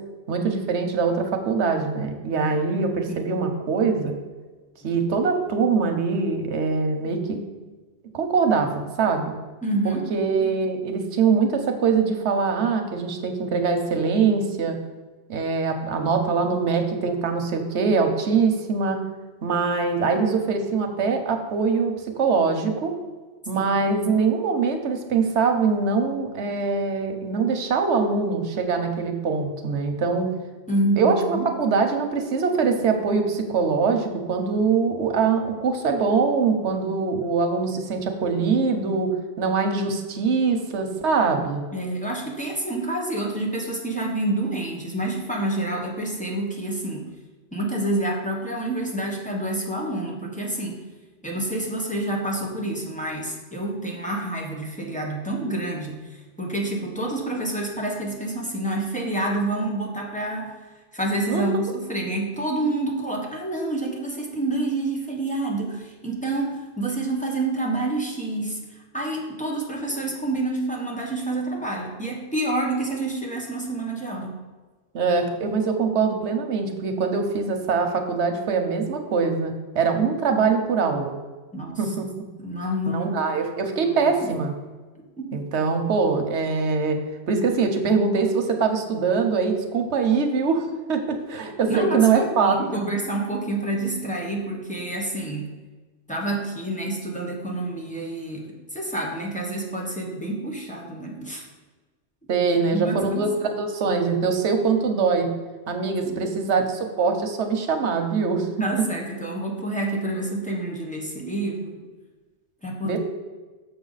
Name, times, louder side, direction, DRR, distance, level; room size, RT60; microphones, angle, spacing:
voice 1, 0.3-4.1 4.8-7.4 8.1-9.3 9.8-14.8 15.3-19.0 19.4-22.9 23.5-30.3 31.0-39.1 39.4-41.6 61.3-61.6 74.9-81.1 81.8-82.1 82.8-84.5 85.3-87.0 87.3-92.8 102.3-105.3 105.7-108.5 112.8-113.0, right 5 dB, 90° right, 5 dB, 1.2 m, -23 dB
voice 2, 9.6-10.1 15.9-16.2 23.5-23.7 30.7-31.5 41.7-47.1 47.5-50.8 51.2-56.0 56.4-60.5 60.9-68.6 68.9-74.4 81.5-81.8 82.4-83.9 84.2-84.3 85.2-85.3 91.7-95.5 96.1-101.4 102.7-103.3 106.0-106.3 108.6-111.8 112.6-113.0, right 2 dB, 5° left, -1 dB, 1.1 m, -28 dB
6.9 x 6.1 x 4.0 m, 1.3 s
omnidirectional pair, 1.1 m